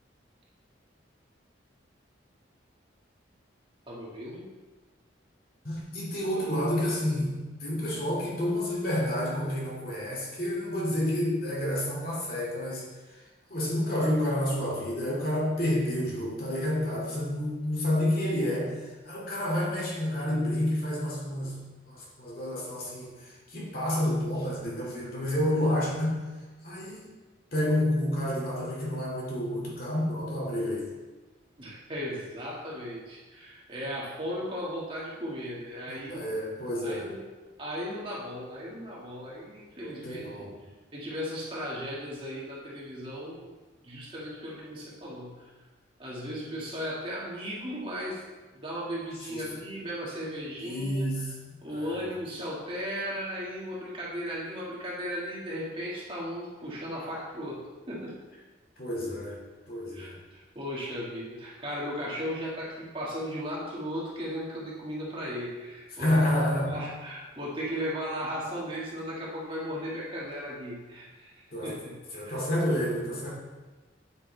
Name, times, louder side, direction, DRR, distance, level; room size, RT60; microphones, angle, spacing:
voice 1, 3.9-4.5 31.6-36.3 36.8-37.2 37.6-40.3 40.9-45.5 46.0-48.2 48.5-51.1 51.6-57.6 57.9-58.2 59.9-66.1 66.6-72.3, equal, 30° right, -6 dB, 2.0 m, -36 dB
voice 2, 5.6-12.9 13.5-26.2 26.6-27.1 27.5-30.9 35.9-37.1 39.8-40.6 49.3-49.5 50.6-51.3 51.7-52.1 58.8-59.4 59.7-60.1 65.9-66.9 71.5-71.7 72.1-73.3, left 1 dB, 50° left, -3 dB, 2.5 m, -29 dB
8.9 x 8.9 x 3.4 m, 1.3 s
head